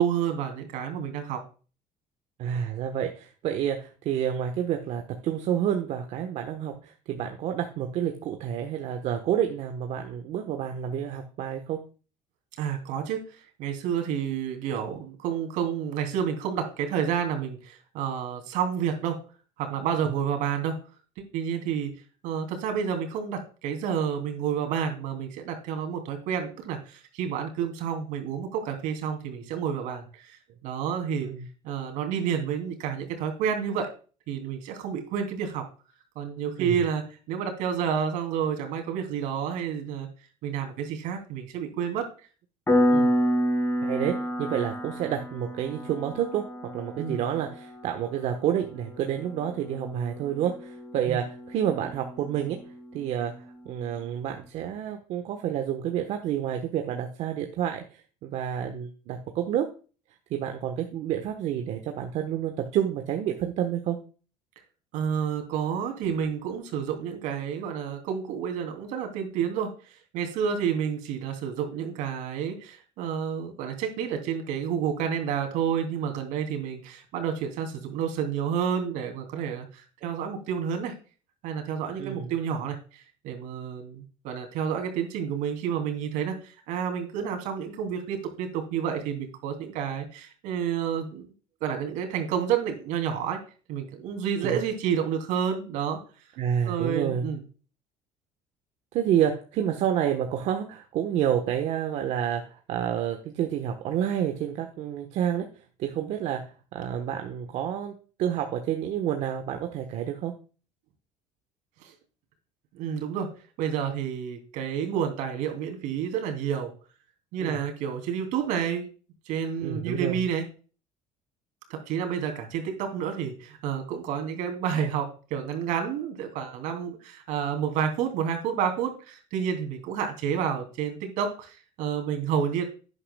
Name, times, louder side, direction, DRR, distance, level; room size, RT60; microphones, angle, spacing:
voice 1, 0.0-1.4 12.6-19.2 19.6-20.8 21.2-21.9 22.2-31.3 31.6-33.9 34.3-35.7 36.1-40.1 40.4-42.1 42.9-43.1 47.0-47.2 51.1-51.2 64.9-80.9 81.4-91.3 91.6-93.4 93.7-96.0 96.6-97.4 111.8-111.9 112.7-113.3 113.6-116.7 117.3-118.8 119.3-120.5 121.7-132.6, right 8 dB, 75° right, 4 dB, 3.1 m, -30 dB
voice 2, 2.4-11.8 31.2-31.5 36.6-36.8 43.8-46.4 46.7-52.6 52.9-59.7 60.3-64.0 82.0-82.3 94.4-94.6 96.4-97.2 98.9-105.5 105.8-106.4 106.7-107.9 108.2-110.3 117.4-117.6 119.6-120.2, right 9 dB, 60° right, 5 dB, 1.3 m, -29 dB
Piano, 42.7-53.0, equal, 20° left, 4.4 m, -30 dB
11.5 x 9.8 x 2.3 m, 0.36 s
cardioid pair, 135°, 13 cm